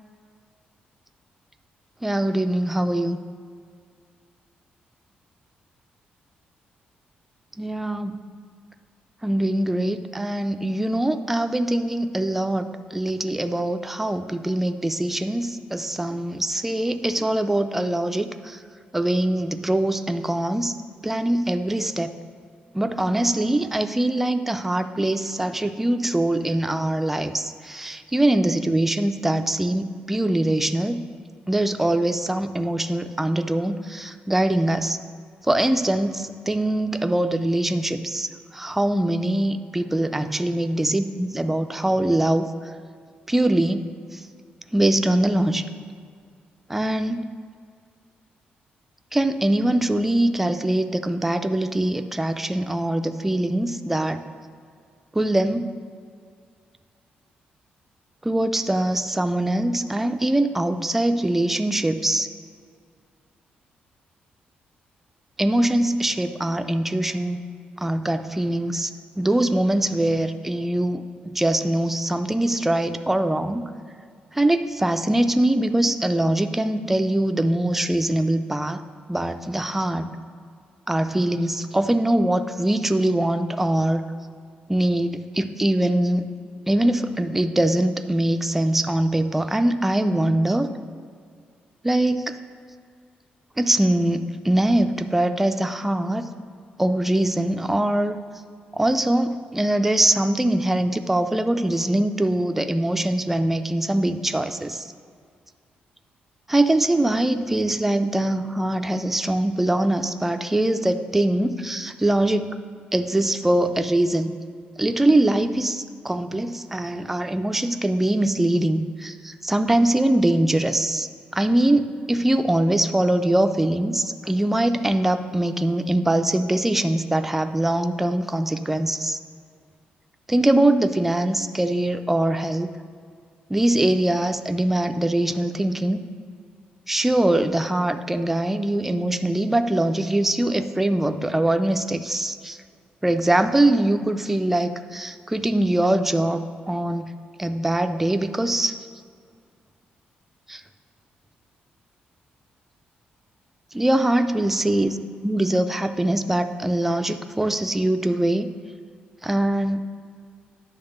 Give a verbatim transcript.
Yeah, good evening. How are you? Yeah, I'm doing great. And you know, I've been thinking a lot lately about how people make decisions. Some say it's all about a logic, weighing the pros and cons, planning every step. But honestly, I feel like the heart plays such a huge role in our lives. Even in the situations that seem purely rational, there's always some emotional undertone guiding us. For instance, think about the relationships. How many people actually make decisions about how love purely based on the logic? And can anyone truly calculate the compatibility, attraction, or the feelings that pull them towards the someone else? And even outside relationships, emotions shape our intuition, our gut feelings, those moments where you just know something is right or wrong. And it fascinates me because a logic can tell you the most reasonable path, but the heart, our feelings, often know what we truly want or need, if even even if it doesn't make sense on paper. And I wonder, like, it's n- naive to prioritize the heart over reason, or also uh, there's something inherently powerful about listening to the emotions when making some big choices. I can see why it feels like the heart has a strong pull on us, but here's the thing, logic exists for a reason. Literally, life is complex and our emotions can be misleading, sometimes even dangerous. I mean, if you always followed your feelings, you might end up making impulsive decisions that have long term consequences. Think about the finance, career, or health. These areas demand the rational thinking. Sure, the heart can guide you emotionally, but logic gives you a framework to avoid mistakes. For example, you could feel like quitting your job on a bad day because your heart will say you deserve happiness, but logic forces you to weigh and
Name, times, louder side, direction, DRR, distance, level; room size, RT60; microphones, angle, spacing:
voice 1, 2.0-3.2 7.6-8.2 9.2-18.6 18.9-20.7 21.0-22.1 22.7-31.0 31.5-35.0 35.4-42.5 43.3-43.9 44.7-45.6 46.7-47.3 49.1-54.2 55.1-55.7 58.2-62.3 65.4-67.4 67.8-68.9 69.2-73.7 74.3-78.8 79.1-80.1 80.9-84.1 84.7-86.3 86.7-90.7 91.8-92.3 93.6-96.3 96.8-98.2 98.7-104.9 106.5-112.6 112.9-114.3 114.8-129.2 130.3-132.7 133.5-136.0 136.9-142.6 143.0-147.1 147.4-148.7 150.5-150.6 153.7-155.0 155.2-158.5 159.2-159.8, right 1 dB, 5° right, 8 dB, 0.3 m, -22 dB
9.8 x 3.5 x 6.6 m, 2.1 s
wide cardioid pair, 170°, 3 cm